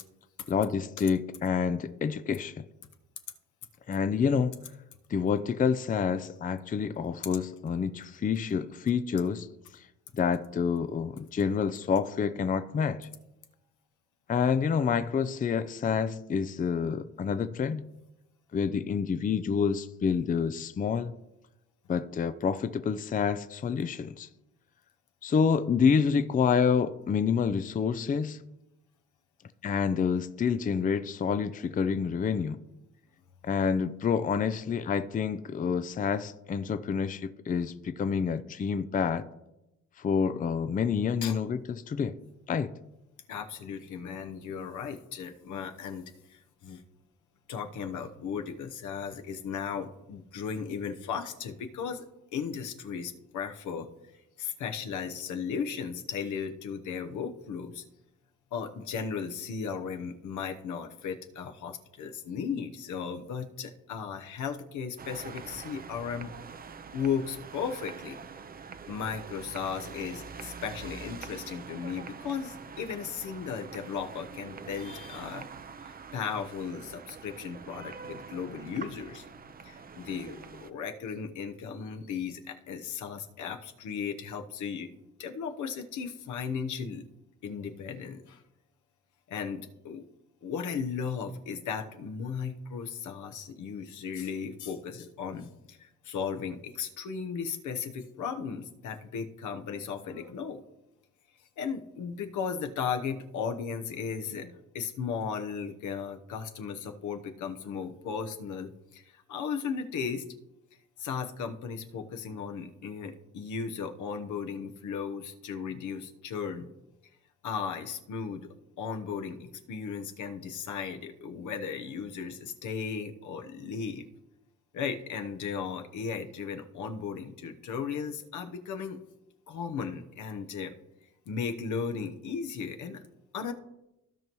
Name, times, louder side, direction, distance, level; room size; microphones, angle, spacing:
voice 1, 0.5-2.6 3.9-4.6 5.1-9.5 9.7-9.9 10.1-13.1 14.3-17.9 18.5-21.1 21.9-24.3 25.2-28.4 29.6-32.6 33.4-39.3 40.0-42.2 42.5-42.7, left 6 dB, 30° left, 0.4 m, -28 dB
voice 2, 43.3-46.8 47.5-52.0 52.3-53.9 54.4-57.8 58.5-66.3 66.9-68.2 68.9-75.5 76.1-84.9 85.2-87.0 87.4-88.4 89.3-90.0 90.4-100.6 101.6-110.2 111.0-116.7 117.4-118.5 118.8-124.1 124.7-129.0 129.5-130.7 131.3-133.0 133.3-133.5, left 6 dB, 75° left, 1.0 m, -36 dB
sound 1, 65.0-80.7, right 5 dB, 30° right, 0.6 m, -45 dB
16.0 x 5.3 x 3.0 m
cardioid pair, 90°, 30 cm